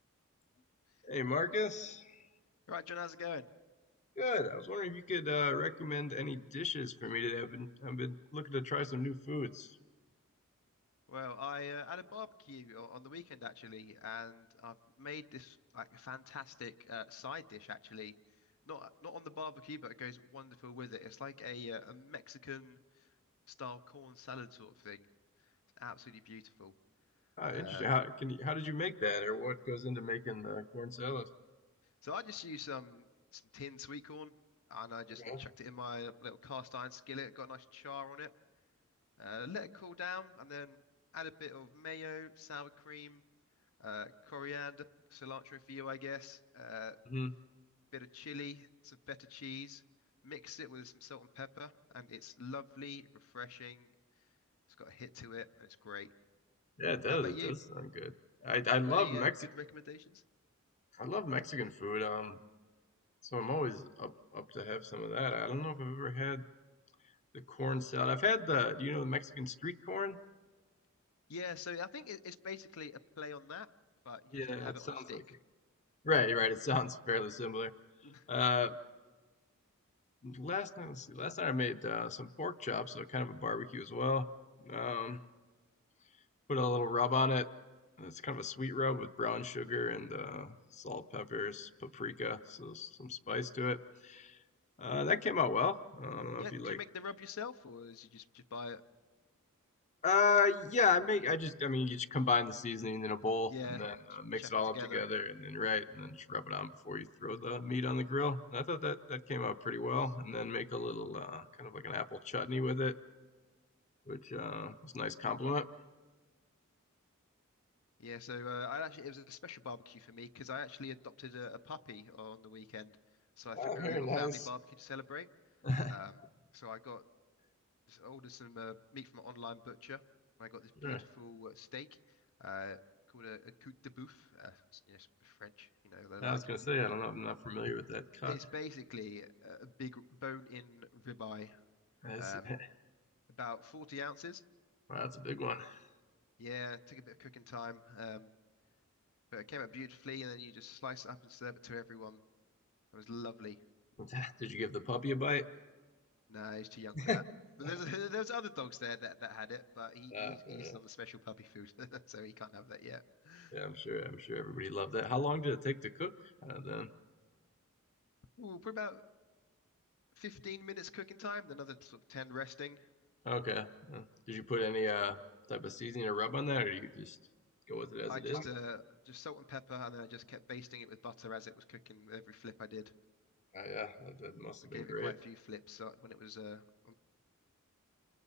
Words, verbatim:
Hey, Marcus. Right, John, how's it going? Good. I was wondering if you could uh, recommend any dishes for me today. I've been I've been looking to try some new foods. Well, I uh, had a barbecue o- on the weekend actually, and I've made this like fantastic uh, side dish actually. Not not on the barbecue, but it goes wonderful with it. It's like a uh, a Mexican style corn salad sort of thing. It's absolutely beautiful. Ah, interesting. Um, How can you, how did you make that, or what goes into making the corn salad? so I just used some some tinned sweet corn, and I just Okay. chucked it in my little cast iron skillet. Got a nice char on it. Uh, let it cool down, and then add a bit of mayo, sour cream, uh, coriander, cilantro for you, I guess. Uh, Hmm. bit of chili, some feta cheese. Mix it with some salt and pepper, and it's lovely, refreshing. It's got a hit to it, and it's great. Yeah, it How does. about It you? does sound good. I I Got love any uh, good Mexican. recommendations? I love Mexican food. Um, so I'm always up up to have some of that. I don't know if I've ever had the corn salad. I've had the, do you know the Mexican street corn? Yeah, so I think it- it's basically a play on that, but usually you Yeah, have it it on a sounds like it. stick. Right, right. It sounds fairly similar. Uh, last night, let's see, last night I made uh, some pork chops, so kind of a barbecue as well. Um, put a little rub on it. It's kind of a sweet rub with brown sugar and uh, salt, peppers, paprika, so some spice to it. Uh, that came out well. I don't know if Yeah, you do you like. make the rub yourself, or is you just just buy it? Uh, yeah, I make. I just. I mean, you just combine the seasoning in a bowl and Yeah, then uh, mix it chuck it all up together. together, and then right, and then just rub it on before you throw the meat on the grill. And I thought that that came out pretty well. And then make a little uh, kind of like an apple chutney with it, which uh, was a nice compliment. Yeah, so uh, I actually it was a special barbecue for me because I actually adopted a, a puppy on the weekend, so I threw Oh, a very little family nice. barbecue to celebrate. Um, so I got just ordered some uh, meat from an online butcher, and I got this Yeah. beautiful uh, steak uh, called a, a côte de bœuf. Uh, s- yes, French, you know, I was like gonna say I don't know. I'm not familiar with that it's cut. basically a, a big bone-in ribeye, That's, um, about forty ounces. wow, that's a big one. Yeah, took a bit of cooking time. Um, But it came out beautifully, and then you just slice it up and serve it to everyone. It was lovely. Did you give the puppy a bite? No, he's too young for that. But there's there's other dogs there that, that had it, but he, Uh, he he's on the special puppy food, so he can't have that yet. yeah, I'm sure. I'm sure everybody loved that. How long did it take to cook? Uh, then. Ooh, for about fifteen minutes cooking time, then another sort of ten resting. Okay. Uh, did you put any uh type of seasoning or rub on that, or do you just go with it as I it just is? uh just salt and pepper, and then I just kept basting it with butter as it was cooking with every flip I did. Oh yeah, that, that must I have been gave it quite great. a few flips so when it was uh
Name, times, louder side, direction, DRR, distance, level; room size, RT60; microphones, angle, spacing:
voice 1, 1.0-2.1 4.2-9.7 27.4-31.3 35.2-35.4 47.1-47.3 56.8-58.1 58.4-59.3 61.0-62.4 63.3-66.4 67.3-70.2 74.3-75.2 76.0-77.7 78.3-78.7 80.2-84.3 84.6-85.2 86.5-87.5 88.0-93.8 94.0-94.4 94.8-96.8 100.0-112.9 114.1-115.7 123.5-124.5 125.6-126.0 130.8-131.0 136.2-138.4 142.0-142.6 144.9-145.8 154.0-155.4 156.9-157.2 160.1-160.8 163.5-166.1 166.4-166.9 173.2-175.2 175.5-177.2 177.7-178.4 183.5-185.1, left 4 dB, 35° left, 12 dB, 0.6 m, -35 dB
voice 2, 2.7-3.5 11.1-18.1 18.7-22.8 23.5-25.1 25.8-26.7 27.5-27.9 32.0-34.3 34.7-38.3 39.2-40.8 41.1-43.2 43.8-44.9 45.1-47.0 47.9-49.8 50.2-53.9 54.8-56.1 57.1-57.5 58.8-60.2 71.3-73.7 74.0-75.2 78.0-78.2 96.4-98.8 103.5-103.9 104.4-105.0 118.0-122.9 123.4-125.3 125.9-126.2 126.5-127.0 127.9-130.0 130.4-132.0 132.4-132.8 133.1-136.4 138.2-141.6 142.2-142.5 143.4-144.4 146.4-148.3 149.3-152.2 152.9-153.6 156.3-157.2 157.6-163.6 168.4-169.0 170.2-172.9 178.0-182.8 184.7-186.9, left 5 dB, 80° left, 14 dB, 0.7 m, -45 dB
29.5 x 26.5 x 4.2 m, 1.3 s
head